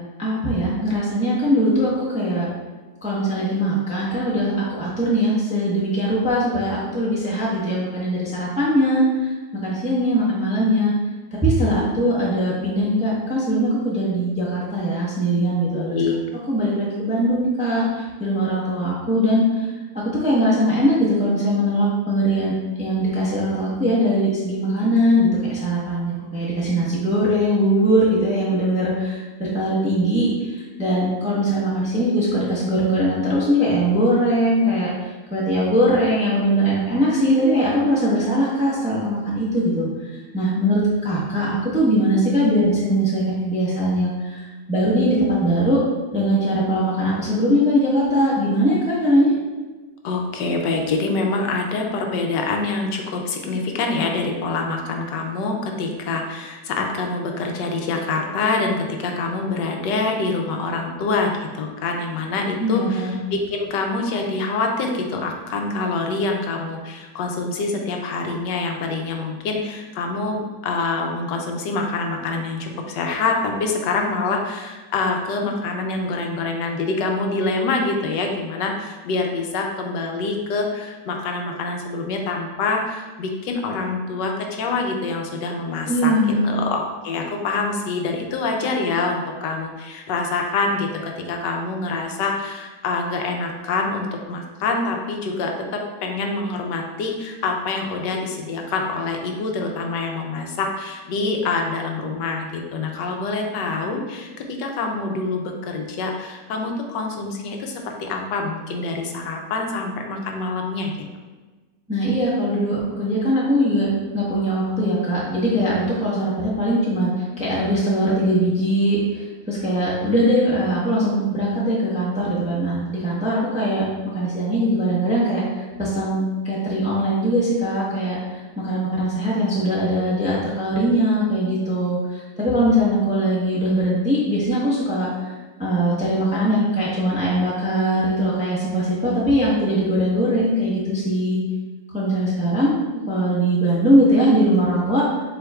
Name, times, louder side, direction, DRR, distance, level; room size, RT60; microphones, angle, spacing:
voice 1, 0.2-2.5 3.0-10.9 11.4-16.0 16.5-19.7 19.9-22.5 22.8-39.9 40.3-45.8 46.1-49.3 62.6-63.2 85.9-86.6 111.9-113.9 114.1-123.9 124.1-135.1 135.6-141.4 141.9-142.7 143.1-145.0, equal, 5° right, -7 dB, 0.6 m, -21 dB
voice 2, 15.7-16.2 50.0-95.5 96.0-110.9, left 3 dB, 85° left, 2 dB, 1.3 m, -25 dB
7.0 x 3.1 x 2.3 m, 1.3 s
omnidirectional pair, 1.9 m